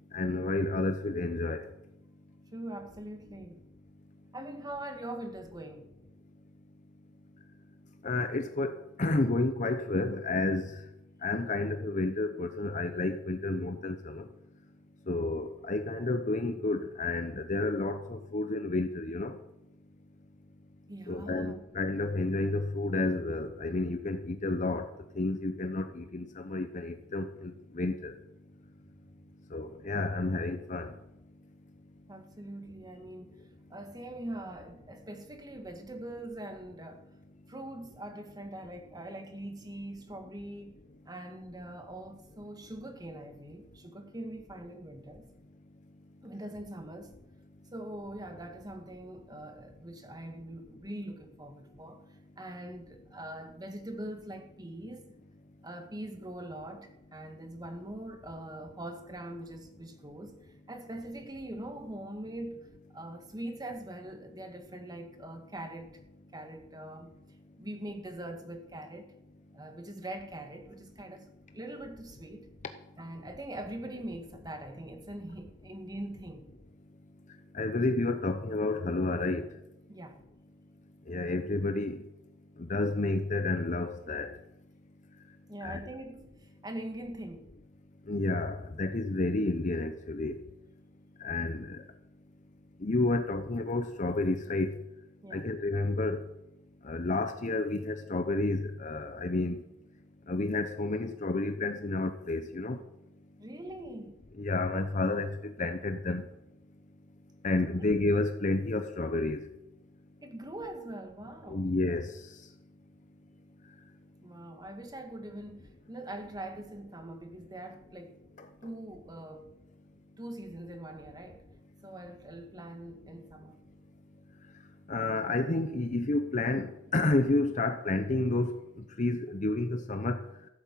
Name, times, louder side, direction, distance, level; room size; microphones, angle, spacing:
voice 1, 0.1-1.7 8.0-10.8 11.2-14.3 15.1-19.4 21.1-24.9 25.1-28.1 29.5-31.0 77.5-79.5 81.1-82.1 82.6-84.3 85.6-85.8 88.1-90.4 91.2-91.8 92.8-94.8 95.3-96.2 96.8-99.6 100.3-102.8 104.4-106.3 107.4-109.5 111.5-112.4 118.4-118.5 124.9-130.2, left 2 dB, 45° left, 0.8 m, -30 dB
voice 2, 2.5-3.6 4.3-5.9 20.9-21.6 32.1-33.4 33.7-37.1 37.5-40.8 41.0-45.3 46.2-47.1 47.7-52.0 52.4-55.2 55.6-66.0 66.3-67.1 67.6-69.1 69.5-72.5 73.0-76.5 79.9-80.2 85.5-87.5 95.2-95.5 103.4-104.2 107.7-107.8 110.2-111.7 114.2-118.2 118.6-119.5 120.2-121.4 121.8-123.6, right 1 dB, 20° right, 1.8 m, -43 dB
15.0 x 8.8 x 7.4 m
head